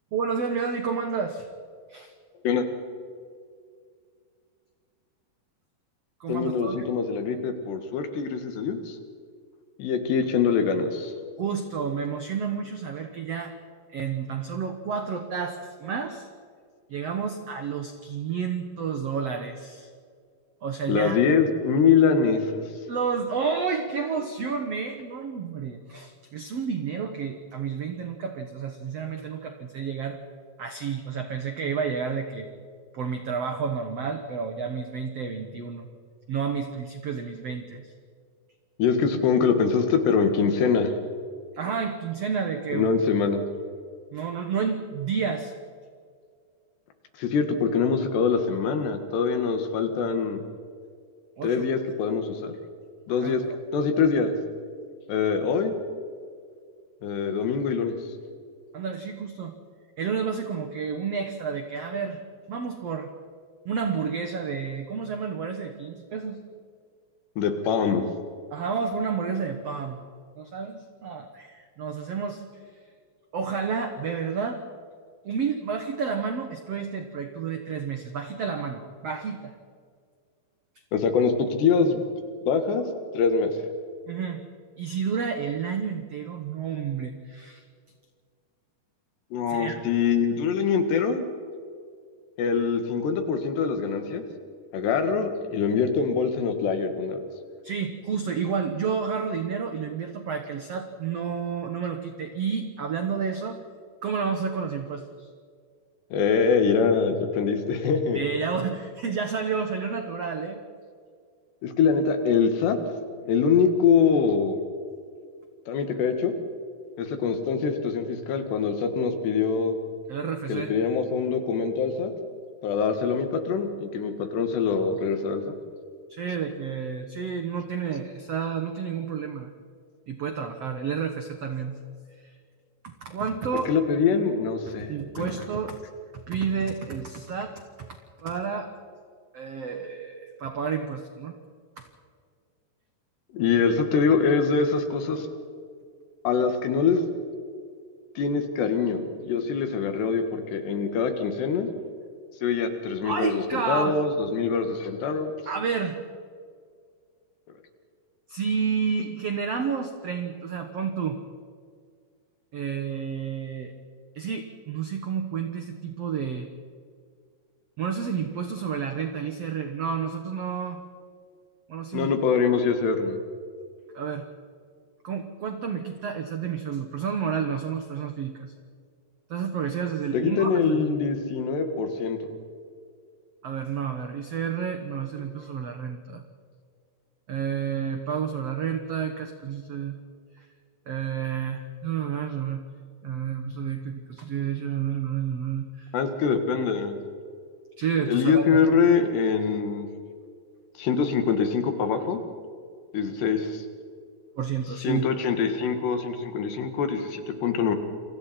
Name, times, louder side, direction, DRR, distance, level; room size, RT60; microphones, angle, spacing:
voice 1, 0.1-1.5 1.9-2.1 6.2-6.8 11.4-13.5 13.9-16.3 16.9-19.9 20.6-21.2 22.9-30.2 30.6-32.5 32.9-35.9 36.3-37.9 41.5-42.9 44.1-45.5 51.4-51.7 53.1-53.4 58.7-59.5 60.0-62.2 62.5-63.1 63.6-66.4 68.5-70.0 70.4-72.4 73.3-74.6 75.2-79.5 84.1-84.4 84.8-87.6 89.5-89.8 97.6-103.6 104.0-105.3 108.1-110.6 120.1-120.7 126.1-129.5 130.1-131.8 132.2-132.3 132.8-133.7 134.7-135.8 136.3-138.7 139.3-141.4 141.8-141.9 153.0-154.0 155.5-156.0 158.3-161.2 162.5-163.7 164.1-166.5 167.8-170.8 171.7-172.1 173.9-174.2 175.0-178.5 179.3-180.9 183.4-186.2 187.3-190.0 190.9-192.6 193.0-195.9 197.8-198.6 204.4-205.1, right 6 dB, 80° right, 6 dB, 1.4 m, -30 dB
voice 2, 6.3-9.0 9.8-11.1 20.9-22.5 38.8-40.9 42.7-43.4 47.2-50.4 51.4-52.5 53.1-53.4 53.7-54.3 55.1-55.8 57.0-58.0 67.4-68.0 80.9-82.0 82.5-82.8 83.1-83.5 89.3-91.2 92.4-94.2 94.7-97.2 106.1-108.2 111.6-112.8 113.3-114.6 115.7-116.3 117.0-119.8 120.5-122.1 122.6-125.5 133.7-135.3 143.3-145.3 146.2-147.0 148.2-151.7 152.4-155.3 171.9-173.2 180.1-182.2 195.9-197.0 198.1-199.9 200.8-202.2 202.9-203.6 204.8-207.8, left 6 dB, 80° left, 7 dB, 3.9 m, -24 dB
29.0 x 25.0 x 4.4 m, 2.1 s
omnidirectional pair, 4.8 m